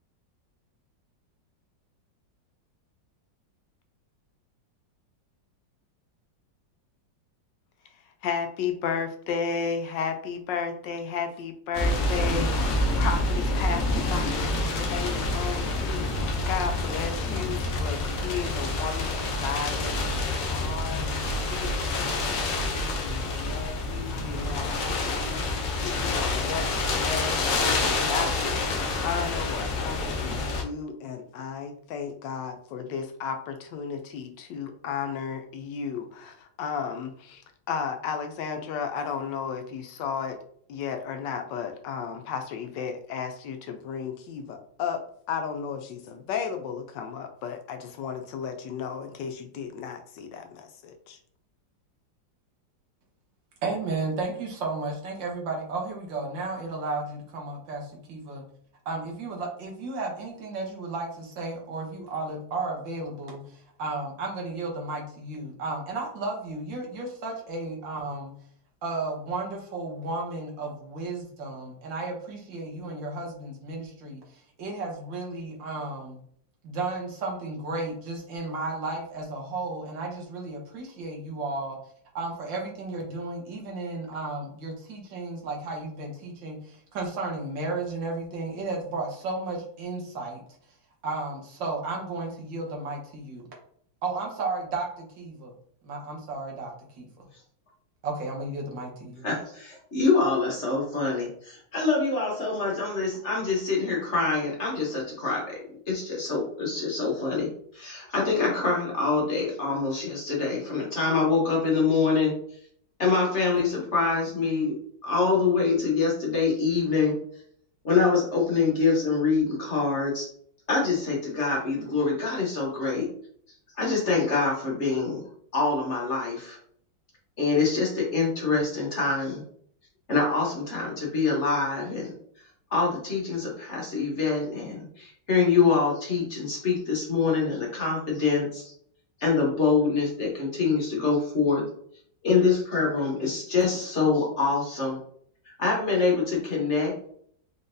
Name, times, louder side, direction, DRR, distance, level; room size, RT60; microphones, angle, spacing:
voice 1, 8.2-21.1 21.5-40.4 40.7-51.2, left 6 dB, 75° left, 6 dB, 1.2 m, -34 dB
sound 1, 11.7-30.6, left 2 dB, 60° left, 0.9 m, -27 dB
voice 2, 53.6-58.4 58.9-68.3 68.8-74.2 74.6-76.2 76.6-81.8 82.2-90.4 91.0-93.5 94.0-95.5 95.8-96.7 97.0-97.2 98.0-99.2, right 3 dB, 75° right, 0 dB, 1.8 m, -33 dB
voice 3, 99.2-105.6 105.9-112.3 113.0-114.8 115.0-117.1 117.8-120.3 120.7-123.1 123.8-125.2 125.5-126.6 127.4-129.4 130.1-132.1 132.7-138.7 139.2-141.6 142.2-145.0 145.6-147.1, left 4 dB, 45° left, -2 dB, 1.2 m, -25 dB
4.3 x 3.7 x 2.6 m, 0.63 s
omnidirectional pair, 2.0 m